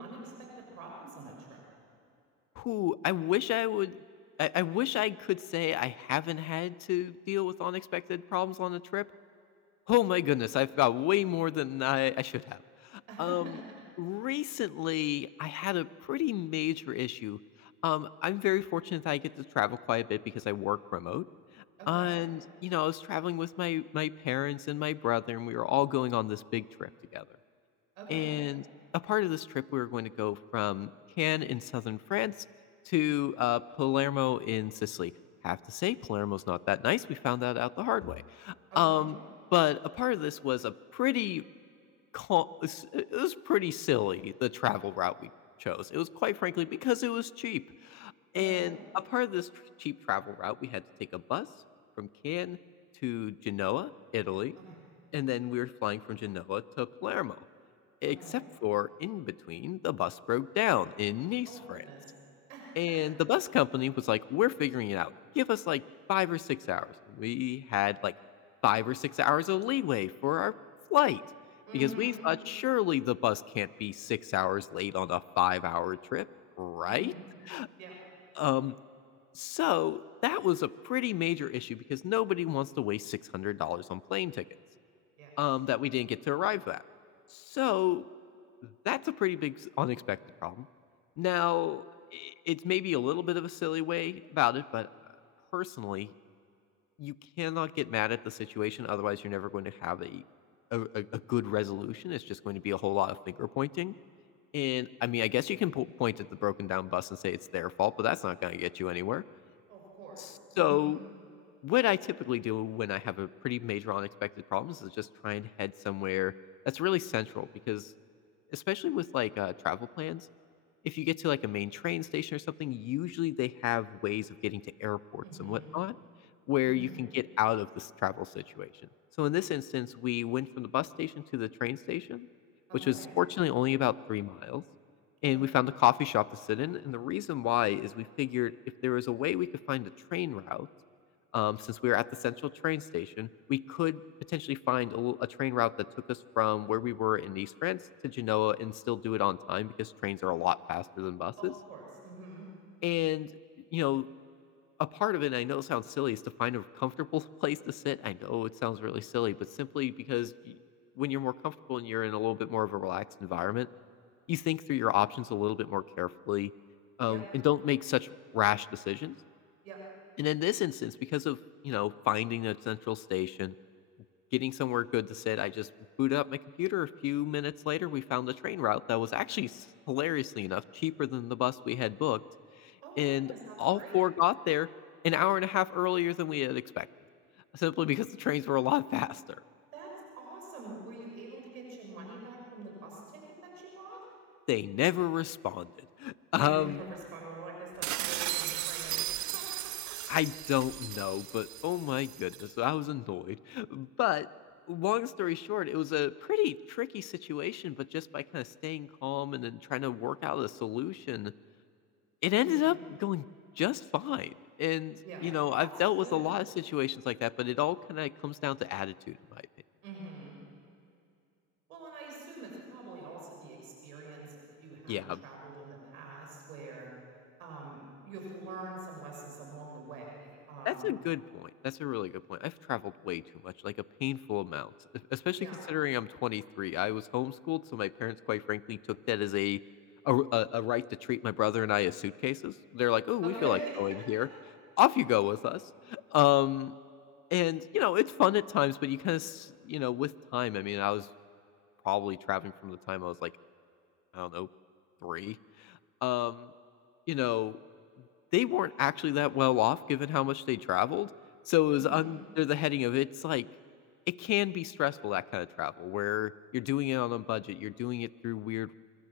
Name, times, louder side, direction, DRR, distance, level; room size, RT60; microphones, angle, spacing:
voice 1, 0.0-1.6 13.1-13.6 21.8-22.2 28.0-28.3 38.7-39.1 48.3-48.7 54.6-54.8 58.1-58.4 61.5-62.0 62.5-63.0 71.7-72.2 76.9-77.2 77.8-78.0 85.2-85.3 109.7-110.9 125.2-125.7 126.6-127.0 132.7-133.2 135.2-135.5 151.4-152.5 167.1-167.2 169.6-169.8 182.8-184.0 189.7-194.0 196.4-200.0 201.6-201.7 212.4-212.8 215.0-215.3 215.6-215.7 216.0-216.3 219.8-220.3 221.7-226.9 227.4-227.8 228.0-230.9 235.3-235.6 243.2-244.3 261.7-262.1, right 3 dB, 80° right, 0 dB, 7.0 m, -45 dB
voice 2, 2.6-4.0 4.4-9.1 9.9-12.6 12.9-13.6 14.0-17.4 17.8-21.3 21.9-27.2 28.1-28.6 28.9-30.9 31.2-32.3 32.9-35.1 35.4-39.2 39.5-41.4 42.1-45.3 45.6-49.5 49.8-50.8 51.1-51.5 52.0-52.6 53.0-54.6 55.1-57.4 58.0-61.8 62.8-65.8 66.1-68.1 68.6-70.5 70.9-71.2 71.7-76.3 76.6-77.1 77.5-77.7 78.4-78.8 79.3-84.4 85.4-86.8 87.3-88.1 88.8-90.7 91.2-91.8 92.1-94.9 95.5-96.1 97.0-100.2 100.7-103.9 104.5-109.2 110.2-111.0 111.6-116.3 116.7-117.9 118.5-120.3 120.8-126.0 126.5-128.7 129.2-132.3 132.7-134.6 135.2-138.5 138.8-140.7 141.3-144.0 144.3-151.5 152.8-153.3 153.7-154.1 154.8-160.6 161.0-163.7 164.3-166.5 167.0-168.1 168.3-169.2 170.2-173.5 174.3-175.7 176.0-182.2 182.6-182.7 183.0-183.3 183.6-184.7 185.0-186.9 187.5-189.2 194.5-195.7 196.0-196.8 200.1-204.3 204.7-211.3 212.2-213.2 213.6-214.3 214.6-219.4 224.9-225.2 230.7-233.7 234.0-234.7 235.1-235.4 235.7-239.6 240.0-244.3 244.8-245.6 245.9-246.7 247.3-251.1 251.8-253.3 254.1-254.5 255.0-256.5 257.1-257.6 258.3-261.1 261.5-263.5 264.1-268.7, left 16 dB, 40° left, 23 dB, 0.6 m, -31 dB
sound 1, 197.8-202.5, right 15 dB, 45° right, 0.7 m, -36 dB
24.5 x 23.0 x 7.6 m, 2.5 s
hypercardioid pair, 70°, 42 cm